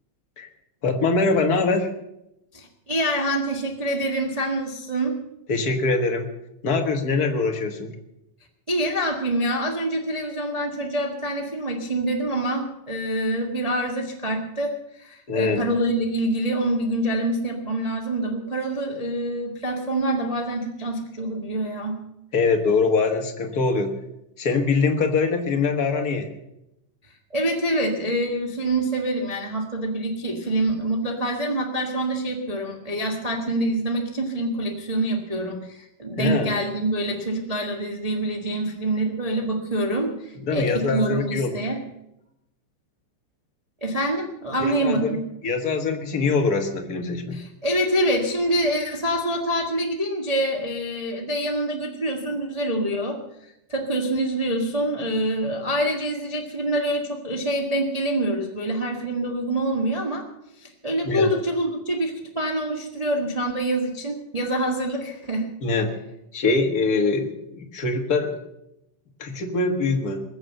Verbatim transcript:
Fatma merhaba, ne haber? İyi Erhan, teşekkür ederim. Sen nasılsın? Teşekkür ederim. Ne yapıyorsun? Nelerle uğraşıyorsun? İyi, ne yapayım ya? Az önce televizyondan çocuğa bir tane film açayım dedim ama e, bir arıza çıkarttı. E, Evet, Parola ile ilgili onun bir güncellemesini yapmam lazım da bu paralı e, platformlar da bazen çok can sıkıcı olabiliyor ya. evet doğru bazen sıkıntı oluyor. Senin bildiğim kadarıyla filmlerle aran iyi. Evet evet, e, filmi severim yani haftada bir iki film mutlaka izlerim. Hatta şu anda şey yapıyorum, e, yaz tatilinde izlemek için film koleksiyonu yapıyorum. Denk He, geldiğim böyle çocuklarla da izleyebileceğim filmleri böyle bakıyorum, değil e, mi? Yaza ekliyorum hazırlık iyi olur. listeye. Efendim, Yaza hazırlık, anlayamadım. yaza hazırlık için iyi olur aslında film seçmek. Evet evet, şimdi e, sağa sola tatile gidince e, de yanında götürüyorsun, güzel oluyor. Takıyorsun, izliyorsun. E, ailece izleyecek filmler öyle çok şey denk gelemiyoruz. Böyle her filmde uygun olmuyor ama öyle Evet. buldukça buldukça bir kütüphane oluşturuyorum şu anda yaz için. Yaza hazırlık. Evet. Şey, e, çocuklar küçük mü, büyük mü?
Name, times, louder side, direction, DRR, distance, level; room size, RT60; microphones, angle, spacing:
voice 1, 0.8-1.9 5.5-6.3 6.6-7.9 15.3-15.7 22.3-23.9 24.4-26.3 36.2-36.5 40.5-41.5 44.6-45.2 45.4-47.4 61.0-61.3 65.6-65.9 66.3-68.4 69.2-70.2, left 4 dB, 50° left, 4 dB, 1.1 m, -23 dB
voice 2, 2.5-5.2 8.7-22.0 27.3-41.8 43.8-45.3 47.3-53.2 53.7-60.2 60.6-65.5, right 1 dB, 85° right, 1 dB, 0.3 m, -26 dB
21.0 x 8.0 x 7.9 m, 0.84 s
omnidirectional pair, 4.2 m